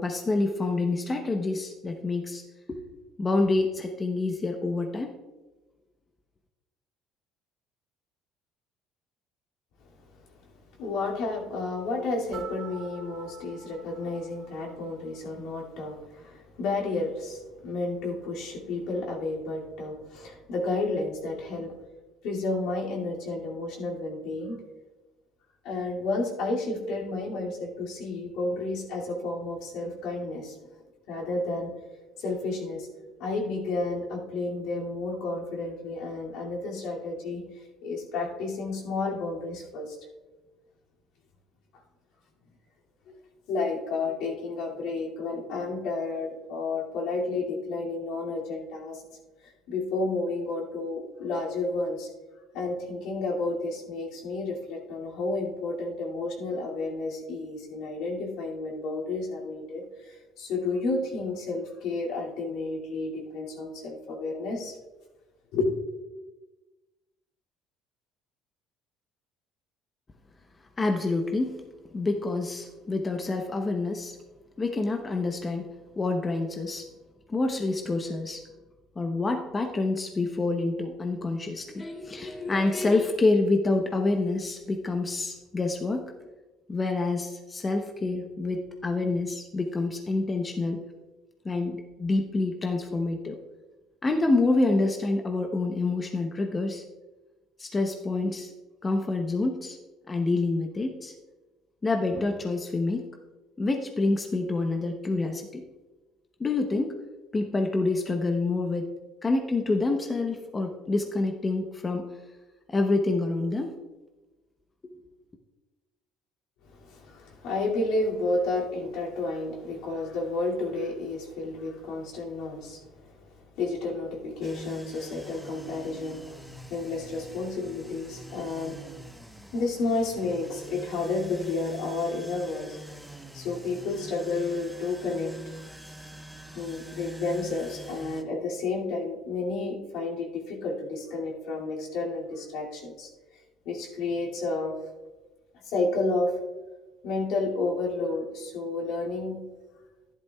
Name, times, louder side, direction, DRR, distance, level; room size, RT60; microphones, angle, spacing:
voice 1, 0.0-2.4 2.7-2.8 3.2-5.1 70.8-71.6 71.9-74.2 74.6-76.9 77.3-78.4 79.0-86.1 86.7-90.8 91.4-93.4 94.0-96.8 97.6-98.5 98.8-99.8 100.1-101.1 101.8-103.1 103.6-105.6 106.4-107.0 107.3-108.9 109.2-112.1 112.7-113.8, left 3 dB, 25° left, 3 dB, 0.9 m, -27 dB
voice 2, 10.8-21.7 22.2-24.6 25.6-30.6 31.1-31.7 32.2-32.9 33.2-37.4 37.8-40.0 43.1-43.2 43.5-49.0 49.4-52.1 52.5-64.7 65.5-65.8 116.7-126.3 126.7-128.8 129.5-132.8 133.3-135.3 136.5-143.1 143.6-144.7 145.6-146.3 147.0-149.4, left 3 dB, 75° left, -3 dB, 2.5 m, -31 dB
sound 1, 12.3-15.2, right 4 dB, 50° right, 1.7 m, -45 dB
sound 2, 124.4-138.2, equal, ahead, 1.0 m, -44 dB
12.0 x 10.5 x 2.3 m, 1.2 s
supercardioid pair, 95°, 0 cm